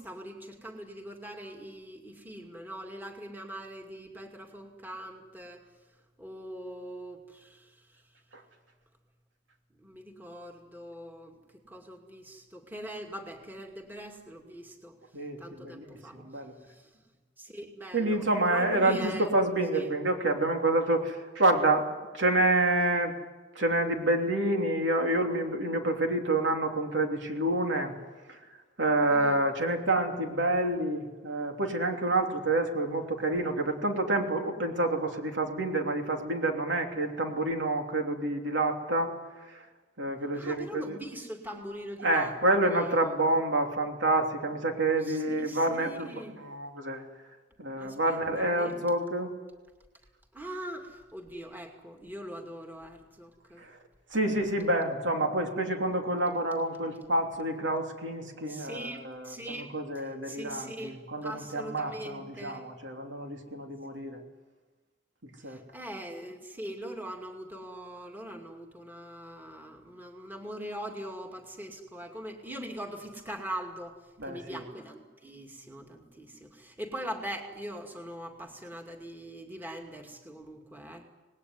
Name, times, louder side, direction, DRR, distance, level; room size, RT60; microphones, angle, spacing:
voice 1, 0.0-5.7 6.2-8.0 9.8-15.0 15.4-16.2 16.6-17.1 17.4-19.3 19.7-19.9 22.9-23.0 29.1-29.4 40.3-42.3 42.7-43.1 45.0-46.5 47.8-48.8 50.3-53.7 58.5-62.7 65.4-81.0, right 1 dB, 10° right, 2 dB, 2.4 m, -42 dB
voice 2, 15.1-16.5 17.9-23.2 23.5-27.9 28.3-28.4 28.8-39.1 39.5-39.6 40.0-41.0 42.0-47.0 47.6-49.3 53.6-53.7 54.1-64.2 65.4-65.6 74.2-74.6, right 2 dB, 80° right, 3 dB, 3.2 m, -28 dB
26.5 x 19.5 x 9.6 m, 1.2 s
head